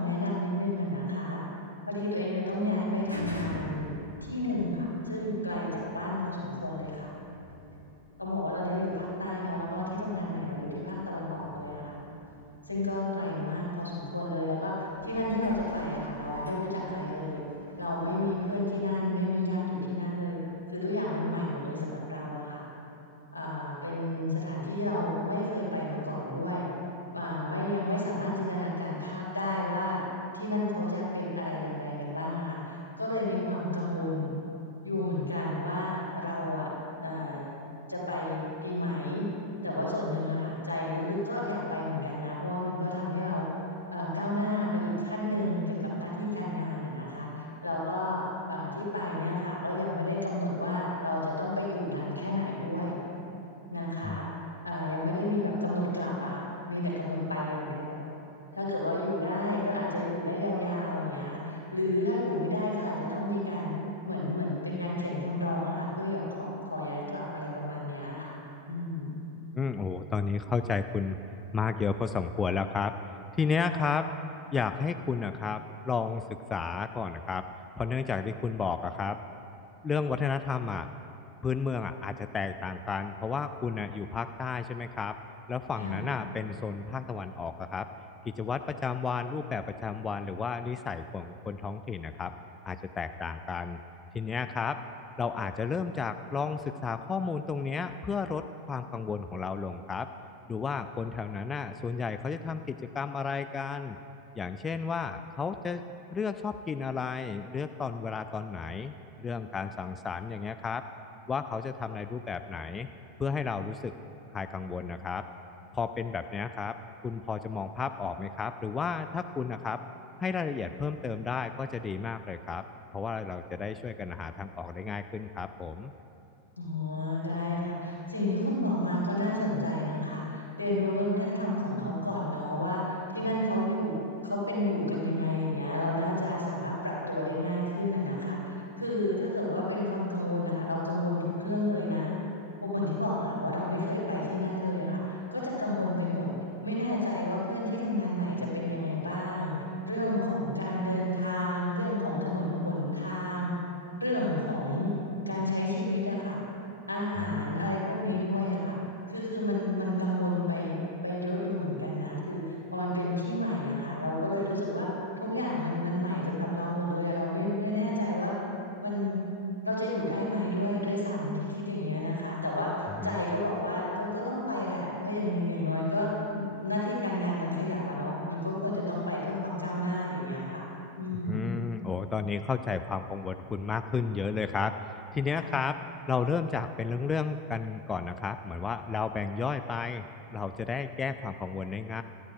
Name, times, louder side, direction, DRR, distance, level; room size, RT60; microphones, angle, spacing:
voice 1, 0.0-1.4 1.9-3.9 4.2-7.1 8.2-12.0 12.7-17.4 17.8-20.4 20.7-22.6 23.3-26.7 27.1-30.0 30.3-34.3 34.8-37.5 37.9-39.2 39.6-43.4 43.9-48.2 48.5-53.0 53.7-54.2 54.6-58.0 58.5-63.7 64.1-68.4 68.7-69.2 73.6-73.9 85.8-86.0 126.6-134.0 134.2-142.1 142.6-146.3 146.6-149.5 149.8-153.5 153.9-154.9 155.3-156.4 156.9-158.8 159.1-160.8 161.0-164.9 165.2-168.3 168.8-169.2 169.6-180.6 181.0-181.6 185.3-185.6, left 1 dB, 85° left, -4 dB, 2.8 m, -31 dB
sound 1, 2.4-19.7 20.3-20.4, left 1 dB, 90° right, 1.2 m, -47 dB
voice 2, 69.5-71.2 71.5-73.0 73.3-74.1 74.5-77.5 77.8-79.2 79.8-80.9 81.4-85.2 85.5-87.9 88.2-92.3 92.6-93.8 94.1-94.8 95.2-100.1 100.5-104.0 104.4-105.8 106.1-110.8 111.3-112.9 113.2-113.9 114.3-115.2 115.7-116.8 117.0-119.8 120.2-122.6 122.9-125.9 157.2-157.7 172.9-173.2 181.3-185.8 186.1-190.0 190.3-192.0, left 5 dB, 20° left, 9 dB, 0.4 m, -32 dB
18.0 x 13.5 x 2.4 m, 2.8 s
figure-of-eight pair, 90°, 0 cm